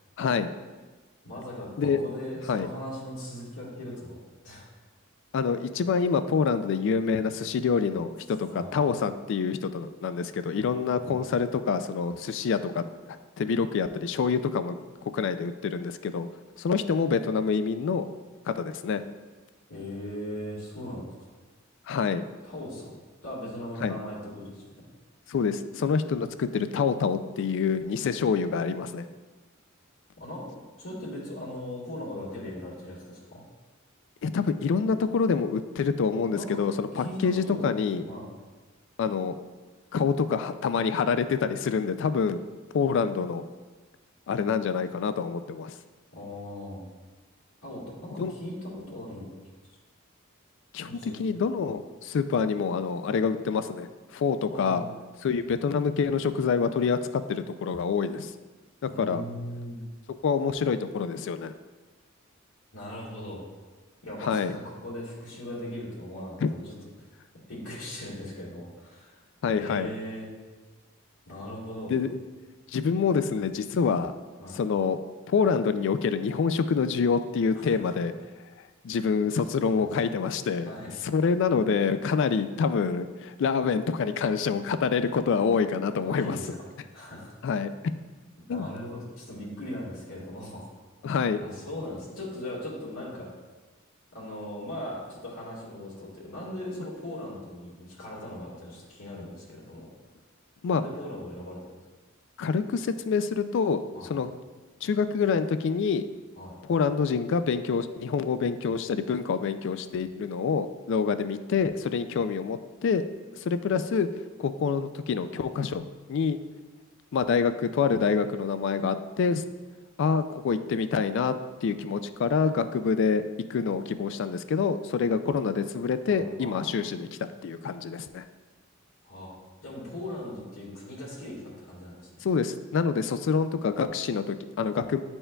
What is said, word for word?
はい。で、はい。あの、一番今、ポーランドで有名な寿司料理の人とか、タオさんっていう人となんですけど、いろんなコンサルとか、その寿司屋とか、手広くやったり、醤油とかも国内で売ってるんですけど、その人もベトナム移民の方ですね。はい。はい。そうです。その人の作ってるタオタオっていう偽醤油がありますね。いや、多分いろんなところでも売ってると思うんですけど、そのパッケージとかに、あの、顔とかたまに貼られてたりするんで、多分ポーランドのあれなんじゃないかなとは思ってます。ど基本的にどのスーパーにもあのあれが売ってますね。フォーとか、そういうベトナム系の食材は取り扱ってるところが多いです。だから、そこは面白いところですよね。はい。はいはい。で、自分もですね、実は、その、ポーランドにおける日本食の需要っていうテーマで、自分卒論を書いてまして、それなので、かなり多分、ラーメンとかに関しても語れることは多いかなと思います。はい。はい。まあ、軽く説明すると、その中学ぐらいの時にポーランド人が勉強、日本語を勉強したり文化を勉強しているのを動画で見て、それに興味を持って、それプラス高校の時の教科書に、まあ、大学、とある大学の名前があって、ああ、ここ行ってみたいなっていう気持ちから学部で行くのを希望したんですけど、それがコロナで潰れて、今、修士に来たっていう感じですね。そうです。なので卒論とか学士の時、あの学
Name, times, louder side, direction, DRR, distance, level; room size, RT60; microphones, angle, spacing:
voice 1, 0.2-0.5 1.8-2.0 2.5-2.7 5.3-12.8 13.4-16.3 16.6-18.1 18.5-19.0 21.9-22.2 23.8-24.0 25.3-29.1 34.2-38.0 39.0-39.3 39.9-42.4 42.7-43.4 44.3-45.7 48.2-48.3 50.7-50.9 51.2-54.8 55.2-58.3 58.8-59.2 60.2-61.5 64.2-64.5 66.4-66.5 69.4-69.9 71.9-72.2 72.7-74.1 74.5-75.0 75.3-78.1 78.8-80.7 81.0-86.4 87.4-87.7 88.5-88.7 91.0-91.4 100.6-100.8 102.4-104.3 104.8-106.0 106.7-113.0 113.4-114.1 114.4-115.8 116.1-116.4 117.1-119.4 120.0-121.3 121.6-123.2 123.5-128.2 132.2-135.0, left 5 dB, 60° left, 11 dB, 0.3 m, -26 dB
voice 2, 1.2-4.2 4.4-4.7 8.5-8.8 10.9-11.2 19.7-21.3 22.4-22.9 23.2-24.6 30.2-33.4 36.3-36.6 37.0-37.7 38.1-38.3 46.1-46.9 47.6-49.3 50.8-51.2 54.5-55.0 58.8-59.8 62.7-63.4 64.0-66.7 67.5-69.2 69.5-70.3 71.3-71.9 74.4-74.6 77.5-77.9 79.6-79.9 80.6-80.9 86.0-86.6 86.9-87.3 88.5-90.7 91.4-93.3 94.1-99.9 100.7-101.6 103.9-104.1 106.4-106.6 126.1-126.9 129.0-129.3 129.6-132.0, left 1 dB, 80° left, -6 dB, 1.8 m, -39 dB
9.8 x 4.4 x 2.3 m, 1.3 s
head